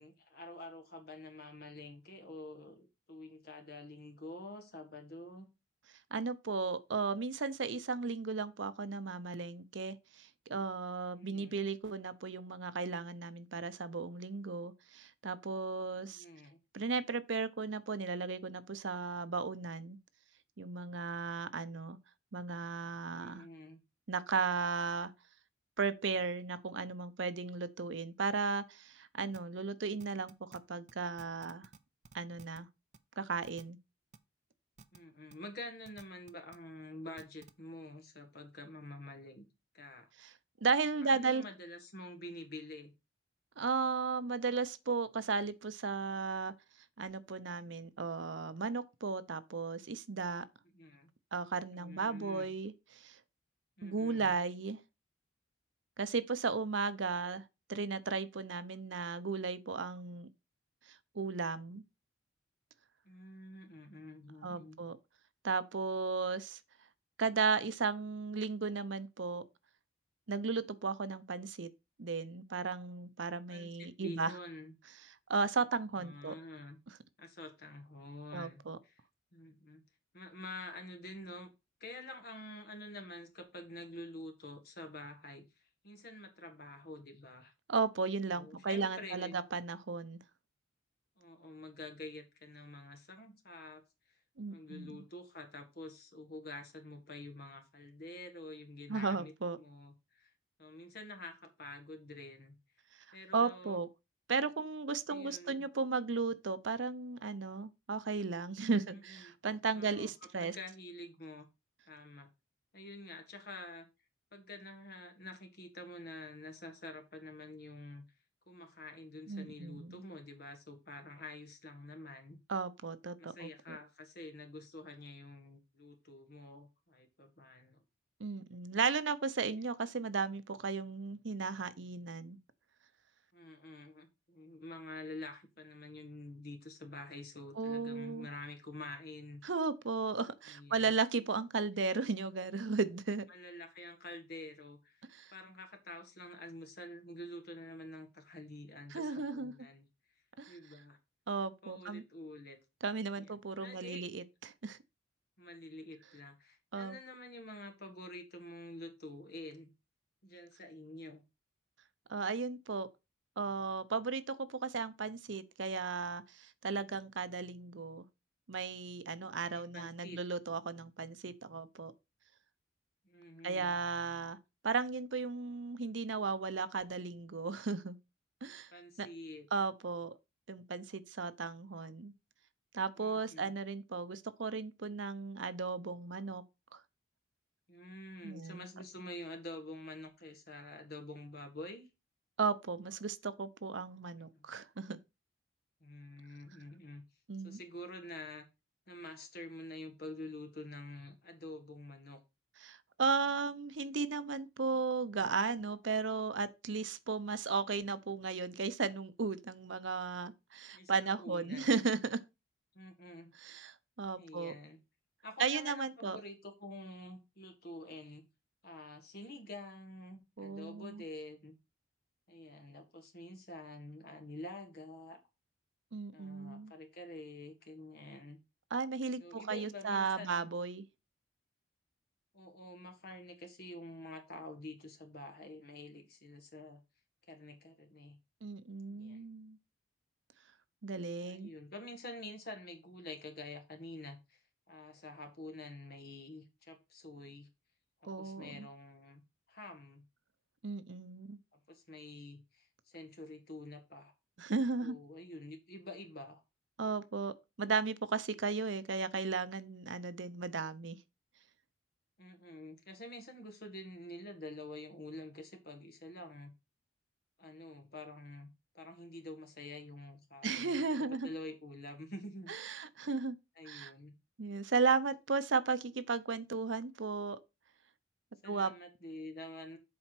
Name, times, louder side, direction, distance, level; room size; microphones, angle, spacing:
voice 1, 0.0-5.5 11.2-11.6 16.0-16.6 23.1-23.8 34.9-39.5 39.7-40.1 41.0-42.9 50.7-51.1 51.7-52.5 53.8-54.4 63.0-64.8 73.5-74.7 76.0-76.8 77.2-79.0 79.3-79.8 80.1-81.5 81.8-87.5 88.3-89.4 91.2-93.9 94.5-100.3 100.6-102.5 103.1-103.8 104.4-104.5 105.1-105.6 108.9-109.3 109.7-111.5 111.9-112.3 112.7-113.9 114.3-118.0 118.5-122.4 123.2-127.8 133.3-139.4 140.5-140.9 143.3-145.0 145.3-149.9 150.5-151.0 151.6-152.6 153.2-153.3 153.6-154.0 155.4-159.7 160.2-161.2 169.5-170.2 173.0-173.8 178.7-179.5 183.0-183.5 187.7-191.9 194.3-194.5 195.8-197.0 197.4-198.4 198.9-202.2 210.7-211.8 212.8-213.3 214.1-214.8 215.2-218.3 218.6-221.5 222.3-225.2 226.1-228.4 229.2-230.5 232.3-236.8 237.3-238.2 238.8-239.3 241.2-244.4 244.7-247.5 248.0-249.2 249.5-250.1 251.5-254.1 254.8-256.4 262.2-266.5 267.4-268.5 268.7-272.6 273.6-274.1 278.4-279.8, left 1 dB, 55° left, 1.9 m, -48 dB
voice 2, 6.1-16.2 16.7-20.0 20.6-22.0 22.3-23.4 24.1-25.1 25.8-31.7 32.1-32.7 33.2-33.8 40.2-40.3 40.6-41.4 43.6-46.5 47.0-50.4 51.3-53.2 53.8-54.8 56.0-57.4 57.7-60.3 61.1-61.8 64.4-65.0 65.4-66.6 67.2-69.4 70.3-71.7 72.0-74.3 75.3-76.4 78.3-78.8 87.7-90.2 94.4-95.0 98.9-99.6 103.3-103.9 104.3-110.6 119.3-120.0 122.5-123.8 128.2-132.4 137.6-138.3 139.4-143.2 145.1-145.3 148.9-149.5 150.4-150.5 151.3-152.0 152.8-154.8 156.7-157.0 162.1-162.9 163.4-168.0 168.5-171.9 173.4-174.4 174.6-178.0 178.4-178.7 179.0-179.1 179.5-180.1 180.5-182.1 182.7-186.4 186.7-186.8 188.2-188.7 192.4-195.0 197.3-197.6 202.6-212.2 213.4-214.5 215.4-216.2 220.4-221.0 225.9-226.7 228.7-230.9 238.4-239.6 240.8-241.5 248.0-248.7 250.6-251.4 254.4-254.9 256.8-261.0 270.4-271.3 272.5-273.4 273.6-273.9 274.4-277.4 278.4-278.7, right 4 dB, 75° right, 0.7 m, -35 dB
glitch noise, 29.3-29.4 30.0-30.6 30.9-31.0 31.2-31.8 32.0-32.6 32.9-33.0 33.4-33.6 34.1-34.2 34.8-35.0 35.3-35.4 35.8-36.6 37.2-37.5, right 4 dB, 40° right, 0.6 m, -54 dB
7.6 x 4.4 x 5.9 m
head